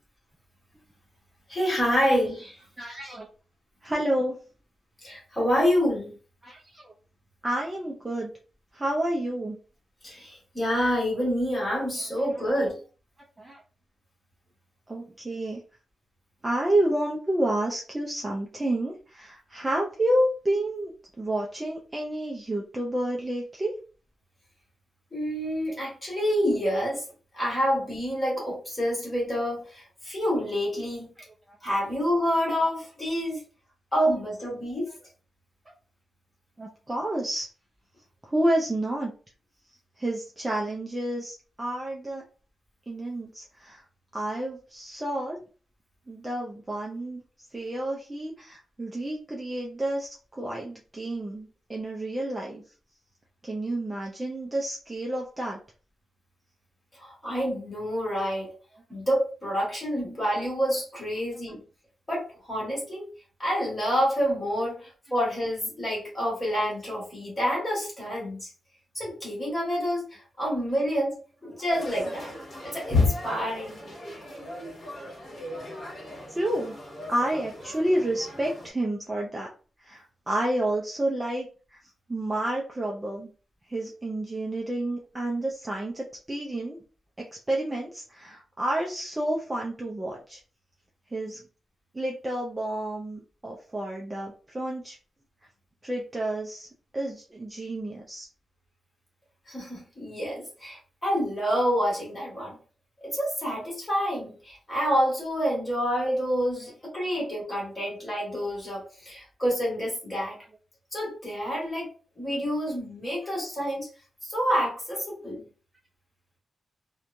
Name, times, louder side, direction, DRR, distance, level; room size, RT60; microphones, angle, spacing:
voice 1, 1.5-2.6 5.0-6.1 10.0-12.8 25.1-27.1 27.3-31.1 31.6-33.4 33.9-34.9 56.9-58.5 58.9-61.6 62.1-63.1 63.4-68.5 68.9-72.3 72.6-73.8 99.5-102.6 103.0-110.4 110.9-113.9 114.2-115.5, equal, 15° left, -4 dB, 1.4 m, -28 dB
voice 2, 2.8-3.3 3.8-4.4 6.4-6.9 7.4-8.3 8.7-9.6 13.4-13.6 14.9-15.6 16.4-23.7 31.5-31.6 36.6-37.5 38.3-39.1 40.0-42.2 42.9-43.8 44.1-45.4 46.1-47.2 47.5-52.6 53.4-55.6 71.5-71.7 76.3-76.7 77.1-79.5 79.8-81.8 82.1-83.3 83.7-86.8 87.2-90.4 91.1-91.4 91.9-95.0 95.8-96.7 96.9-98.3 107.0-107.2, right 1 dB, 15° right, -2 dB, 0.4 m, -30 dB
sound 1, 71.7-78.7, left 3 dB, 40° left, 1.2 m, -33 dB
3.0 x 2.1 x 2.5 m, 0.37 s
wide cardioid pair, 175°, 0 cm